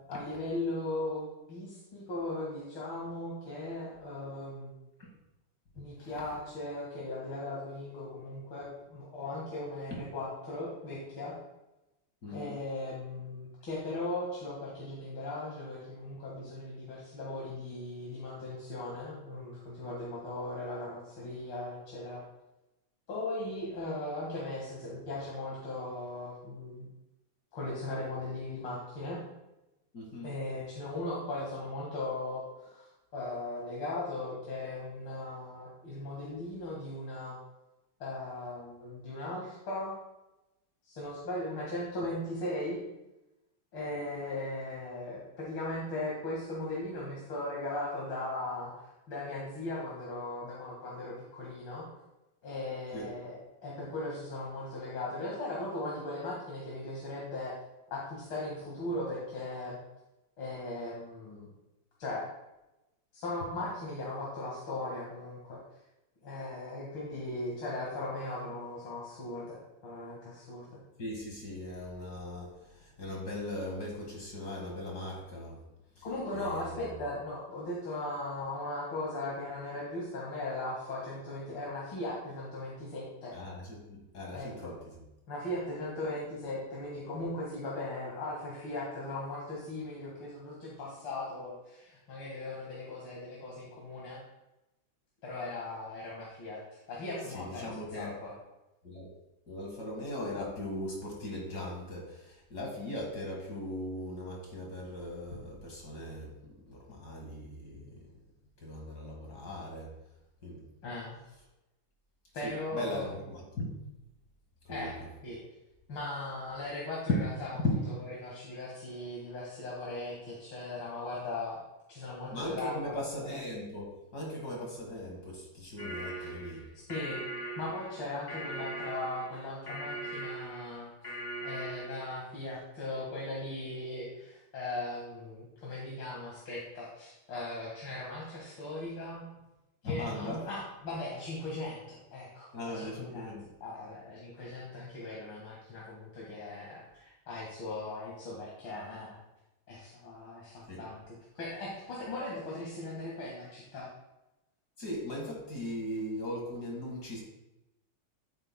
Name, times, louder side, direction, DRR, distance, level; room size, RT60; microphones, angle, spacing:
voice 1, 0.1-4.7 5.8-11.3 12.3-22.2 23.1-26.9 27.5-29.2 30.2-32.9 33.1-37.4 38.0-39.9 40.8-42.8 43.7-48.7 49.1-51.9 52.4-57.6 57.9-59.8 60.4-61.5 62.0-62.3 63.1-65.6 66.2-69.6 69.8-70.8 76.0-83.4 84.3-84.7 85.3-94.2 95.2-96.6 96.9-98.3 110.8-111.2 112.3-113.1 114.7-115.0 115.2-115.4 115.9-117.5 118.0-121.6 121.9-123.3 126.2-126.3 126.9-127.2 127.6-139.2 139.8-143.3 143.6-149.2 149.7-151.0 151.3-153.9, left 2 dB, 80° left, -5 dB, 2.7 m, -38 dB
voice 2, 6.0-6.3 9.9-10.0 12.2-12.6 29.9-30.3 52.9-53.1 71.0-75.6 76.0-76.1 76.3-76.7 83.3-84.8 97.3-98.1 98.8-99.1 99.5-108.0 108.6-109.9 110.4-110.6 112.4-113.7 114.7-114.9 117.6-117.8 122.3-126.6 139.8-140.4 142.5-143.5 150.7-150.8 154.8-157.2, left 1 dB, 55° left, -1 dB, 2.3 m, -39 dB
sound 1, 125.8-132.2, right 2 dB, 20° left, 2.7 m, -40 dB
12.0 x 9.1 x 2.2 m, 0.95 s
omnidirectional pair, 2.2 m